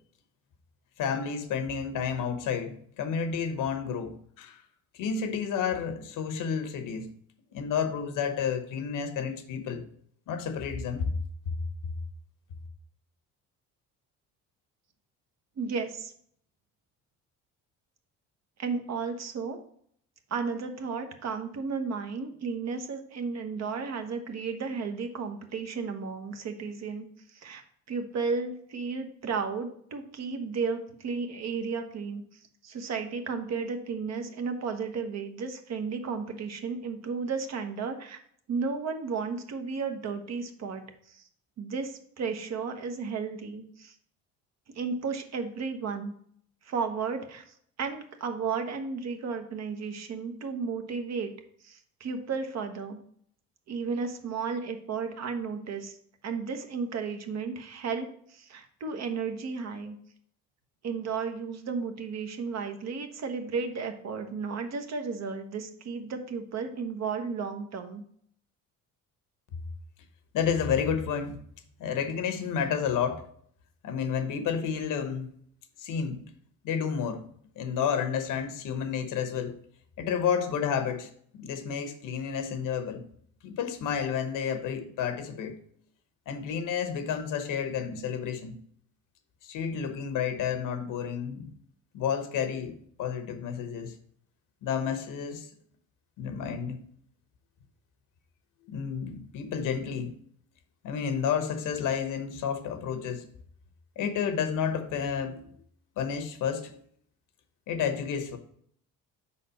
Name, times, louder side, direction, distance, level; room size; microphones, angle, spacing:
voice 1, 1.0-4.6 4.9-7.1 7.5-9.9 10.3-11.1 11.5-11.6 11.8-11.9 70.3-71.4 71.8-73.2 73.8-75.3 75.8-76.2 76.6-77.2 77.6-79.6 80.0-83.0 83.4-85.6 86.3-88.6 89.4-91.5 91.9-93.9 94.6-95.5 96.2-96.8 98.7-100.1 100.8-103.3 104.0-105.4 106.0-106.8 107.7-108.4, left 7 dB, 70° left, 1.0 m, -31 dB
voice 2, 15.6-16.1 18.6-19.6 20.3-27.0 27.3-27.6 27.9-32.2 32.6-38.2 38.5-41.2 41.6-43.9 44.8-46.1 46.6-47.4 47.8-51.3 51.6-53.0 53.7-56.0 56.2-60.0 60.8-68.0, right 5 dB, 55° right, 1.0 m, -33 dB
5.1 x 4.1 x 5.6 m
cardioid pair, 90°, 33 cm